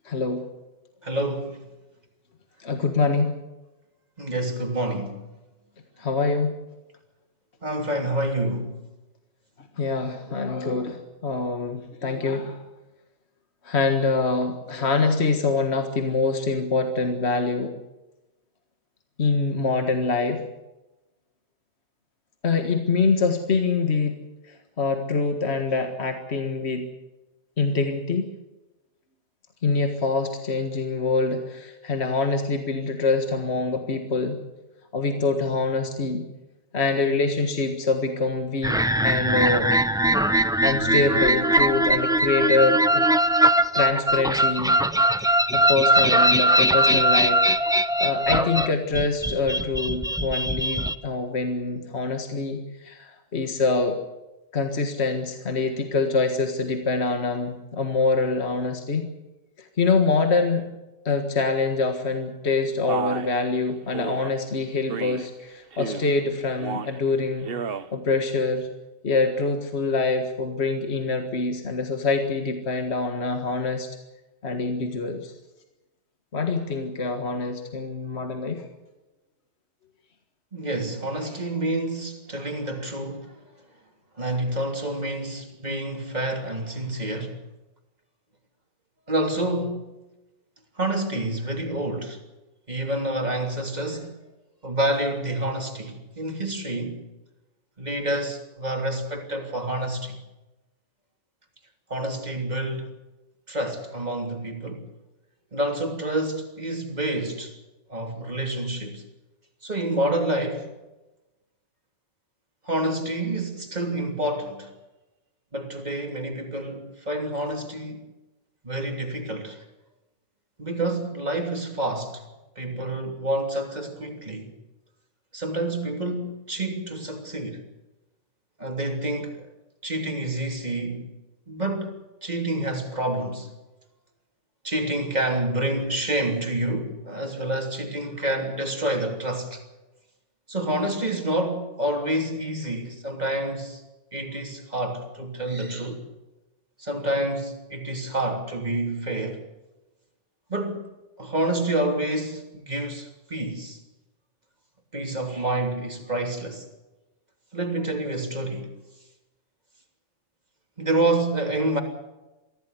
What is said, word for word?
Hello, Hello. uh, good morning. Yes, good morning. How are you? I'm fine. How are you? Yeah, I'm good. Um, thank you. And uh, honesty is one of the most important value in modern life. Uh, it means uh, speaking the uh, truth and uh, acting with integrity in a fast changing world, and honestly build trust among people. Uh, without honesty, and relationships have become weak and uh, unstable. Truth and greater transparency, a personal and a professional life. Uh, I think a trust uh, truth only uh, when honestly is uh, consistent, and ethical choices depend on um, a moral honesty. You know, modern uh, challenge often test our Five, value and four, honestly help us three, uh, two, stay from uh, one, during a zero. pressure. A truthful life will bring inner peace, and the society depend on uh, honest and individuals. What do you think, uh, honest in modern life? Yes, honesty means telling the truth, and it also means being fair and sincere. And also, honesty is very old. Even our ancestors valued the honesty. In history, leaders were respected for honesty. Honesty built trust among the people, and also trust is based of relationships. So in modern life, honesty is still important, but today many people find honesty very difficult because life is fast. People want success quickly. Sometimes people cheat to succeed, and they think cheating is easy, but cheating has problems. Cheating can bring shame to you, as well as cheating can destroy the trust. So, honesty is not always easy. Sometimes it is hard to tell the truth, sometimes it is hard to be fair. But honesty always gives peace. Peace of mind is priceless. Let me tell you a story. There was a young man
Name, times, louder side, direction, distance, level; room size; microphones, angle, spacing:
voice 1, 0.1-0.4 2.6-3.4 6.0-6.5 9.8-12.6 13.6-17.7 19.2-20.4 22.4-24.1 24.5-26.9 27.6-28.3 29.6-34.4 34.9-36.3 36.7-39.7 40.6-43.1 43.7-44.8 45.2-47.4 48.0-54.0 54.5-59.1 59.6-60.7 61.1-67.5 67.9-68.7 69.0-73.9 74.4-75.3 76.3-78.7, left 3 dB, 65° left, 2.0 m, -25 dB
voice 2, 1.0-1.6 4.2-5.2 7.6-8.8 80.5-83.3 84.2-87.4 89.1-89.9 90.8-92.2 92.7-94.2 94.6-97.0 97.8-100.2 101.9-102.9 103.5-104.9 105.5-107.5 107.9-109.0 109.6-110.7 112.6-114.7 115.5-118.0 118.6-119.6 120.6-122.2 122.6-124.5 125.3-127.6 128.6-129.5 129.8-131.1 131.5-131.9 132.2-133.5 134.6-139.6 140.5-143.8 144.1-146.0 146.8-149.4 150.5-150.9 151.2-153.8 154.9-156.6 157.5-158.7 160.8-161.8, right 1 dB, 35° right, 3.3 m, -28 dB
sound 1, 38.6-50.9, right 1 dB, 5° right, 0.6 m, -21 dB
Male speech man speaking, 62.9-63.3 63.9-64.3 64.9-65.3 65.7-66.2 66.6-67.0 67.4-67.9, right 6 dB, 55° right, 1.1 m, -32 dB
24.0 x 16.0 x 8.2 m
omnidirectional pair, 1.2 m